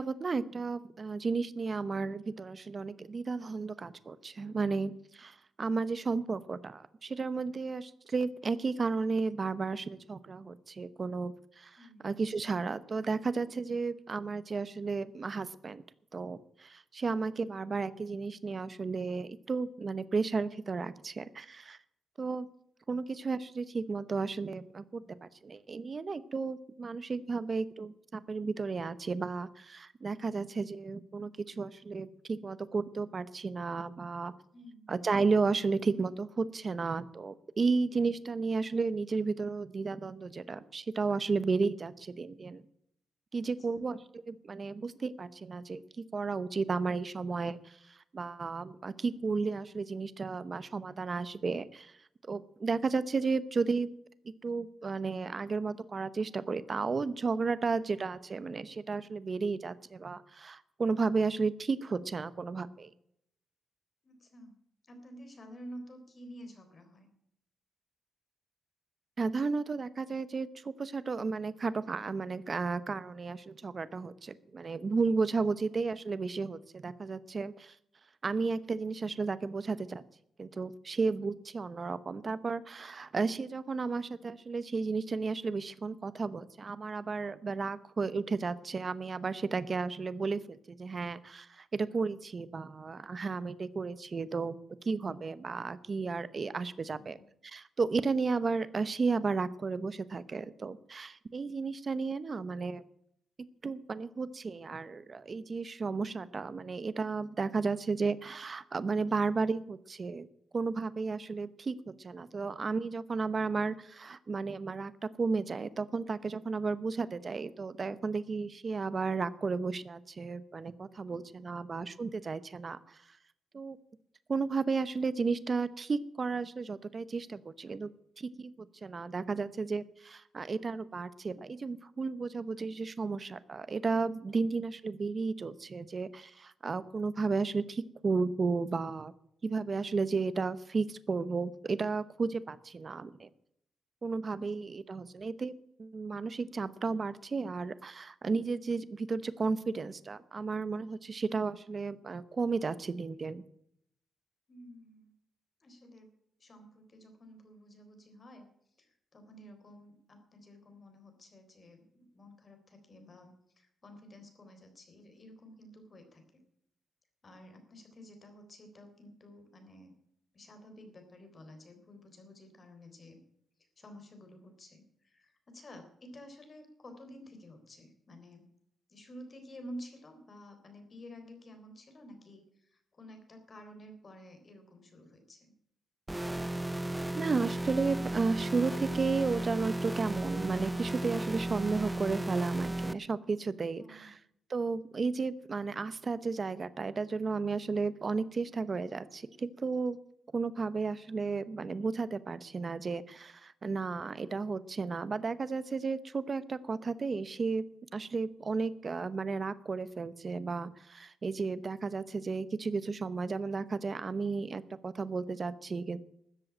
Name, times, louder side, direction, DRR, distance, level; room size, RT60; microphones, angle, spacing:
voice 1, 0.0-15.8 16.1-21.8 22.2-22.5 22.9-34.3 34.9-42.6 43.3-45.8 46.1-51.9 52.3-53.9 54.4-62.9 69.2-77.7 78.2-80.0 80.4-94.6 94.8-97.2 97.4-102.8 103.6-110.3 110.5-114.9 115.2-123.0 123.5-123.8 124.3-127.9 128.2-139.1 139.4-143.3 144.0-145.5 145.8-153.4 187.1-194.2 194.5-200.0 200.3-207.6 207.9-216.0, right 4 dB, 40° right, 15 dB, 0.8 m, -33 dB
voice 2, 11.8-12.1 34.5-34.9 43.4-43.5 43.8-43.9 64.0-64.6 64.8-67.1 96.9-97.3 121.1-121.6 154.5-155.1 155.6-156.1 156.4-158.5 158.8-166.4 167.2-170.0 170.3-173.2 173.8-178.5 178.9-185.5 193.8-194.1, equal, 35° left, 6 dB, 3.9 m, -51 dB
sound 1, 186.1-192.9, right 1 dB, 10° right, 0.5 m, -34 dB
13.5 x 7.7 x 9.0 m, 0.72 s
cardioid pair, 110°, 0 cm